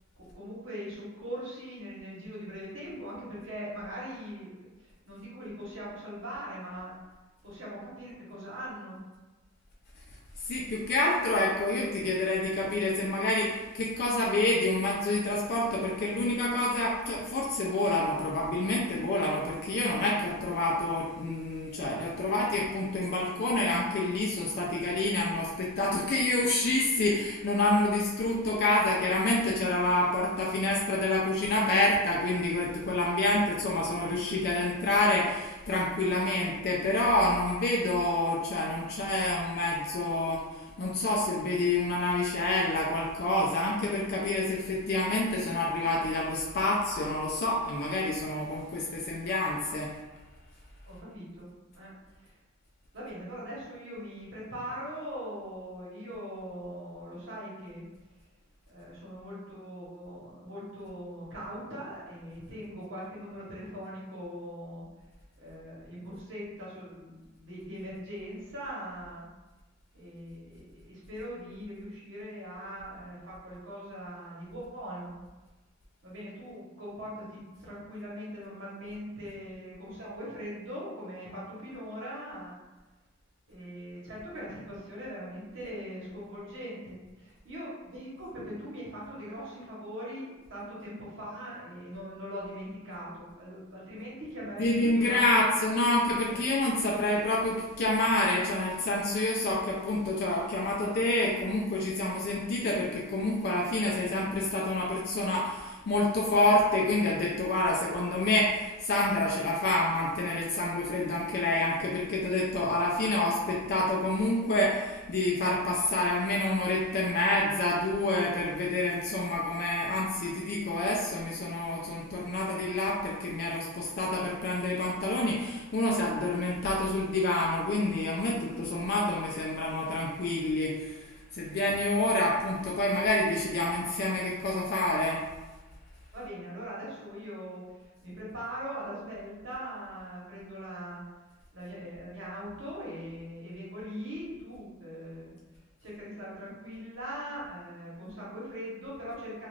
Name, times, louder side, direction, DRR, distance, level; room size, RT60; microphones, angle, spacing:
voice 1, 0.2-6.9 7.4-9.0 50.8-51.5 51.7-51.9 52.2-52.3 52.9-57.8 58.7-64.9 65.4-69.2 69.9-75.1 76.0-82.5 83.5-95.3 96.3-96.4 136.1-137.6 138.0-141.0 141.5-145.3 145.8-149.5, equal, 65° right, -6 dB, 1.0 m, -41 dB
voice 2, 10.5-49.9 94.6-135.2, left 2 dB, 50° left, -3 dB, 0.3 m, -28 dB
2.4 x 2.3 x 3.1 m, 1.2 s
head